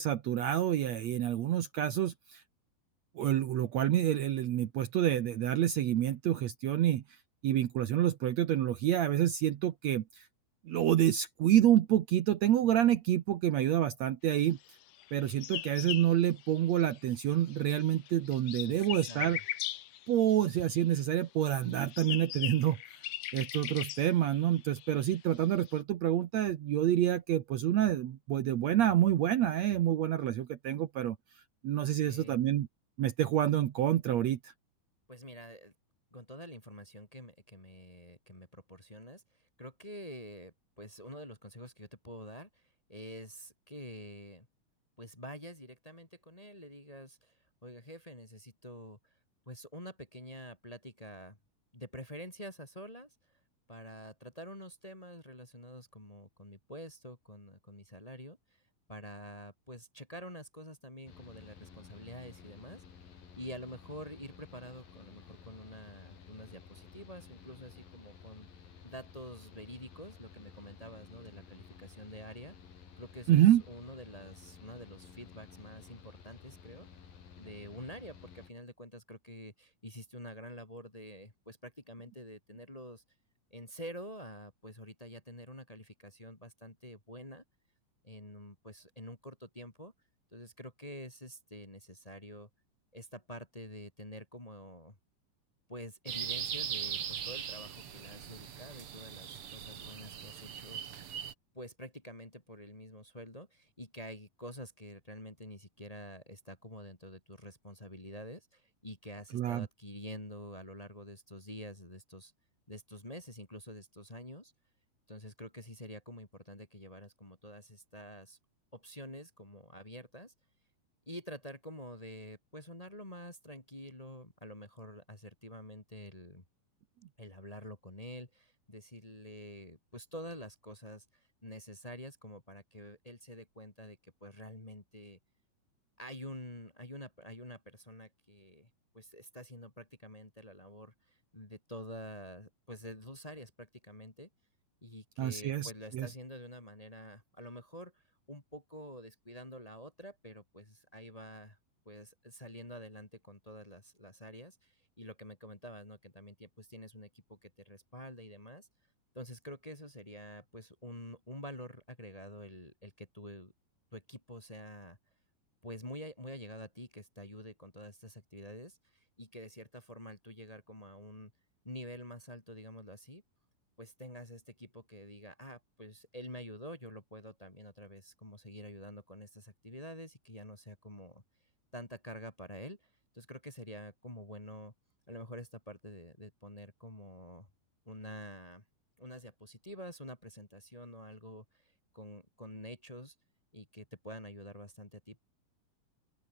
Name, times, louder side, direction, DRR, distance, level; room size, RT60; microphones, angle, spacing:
voice 1, 0.0-2.4 3.2-7.0 7.4-10.3 10.7-14.6 15.1-19.4 20.1-22.8 23.3-31.2 31.6-32.7 33.0-34.5 73.3-73.6 109.3-109.7 145.2-146.1, right 12 dB, 65° right, 2.0 m, -28 dB
sound 1, 14.9-17.1 17.4-21.0 21.5-25.8, left 14 dB, 70° left, 1.7 m, -40 dB
voice 2, 18.6-19.4 32.0-32.4 35.1-35.7 36.1-44.5 45.0-47.3 47.6-49.0 49.5-51.4 51.7-53.1 53.7-58.6 58.9-62.8 63.4-68.5 68.8-72.6 73.0-76.9 77.4-83.0 83.5-87.4 88.0-89.9 90.3-92.5 92.9-95.0 95.7-100.8 101.5-112.3 112.7-114.5 115.1-118.4 118.7-120.3 121.1-126.4 127.2-135.2 136.0-138.7 138.9-144.3 144.8-151.6 151.9-158.7 159.1-163.5 163.9-165.0 165.6-168.8 169.2-171.3 171.6-173.2 173.8-181.2 181.7-182.9 183.1-184.7 185.1-187.5 187.9-188.6 189.0-193.1 193.5-195.2, equal, 10° left, 2.1 m, -48 dB
Mechanical fan, 61.1-78.5, left 7 dB, 90° left, 5.2 m, -54 dB
sound 2, 96.1-101.3, right 8 dB, 50° right, 2.1 m, -40 dB
open air
omnidirectional pair, 3.9 m